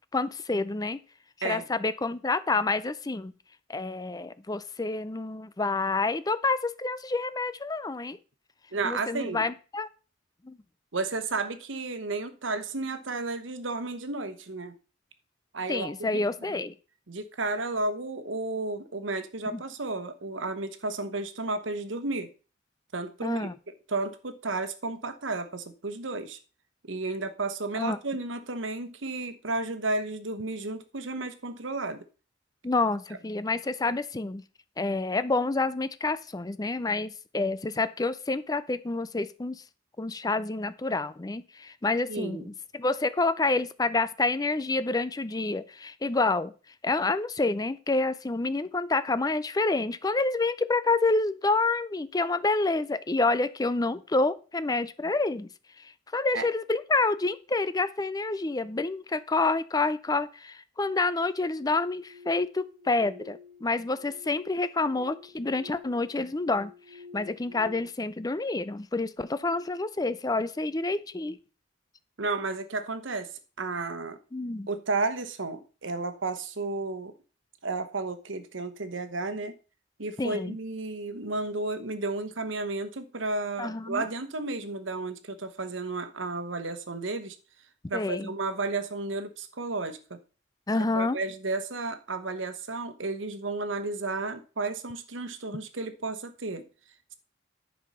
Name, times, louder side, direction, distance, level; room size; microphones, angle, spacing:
voice 1, 0.1-1.0 1.4-3.3 3.7-8.2 8.8-9.9 10.4-10.6 15.7-16.7 19.5-19.6 23.2-23.5 27.8-28.0 32.6-34.4 34.8-39.6 40.0-46.5 46.8-55.5 55.8-71.4 74.3-74.7 80.2-80.6 83.6-84.0 87.8-88.3 90.7-91.2, left 3 dB, 20° left, 0.5 m, -28 dB
voice 2, 8.7-9.4 10.9-14.7 15.5-16.2 16.4-16.5 17.1-22.3 22.9-23.5 23.9-26.4 26.8-32.0 42.1-42.5 56.3-56.5 72.2-74.2 74.7-77.1 77.6-79.5 80.0-87.4 87.9-90.2 90.9-96.7, right 3 dB, 80° right, 1.2 m, -32 dB
sound 1, 61.4-67.8, left 4 dB, 50° right, 2.6 m, -49 dB
10.5 x 5.5 x 5.5 m
head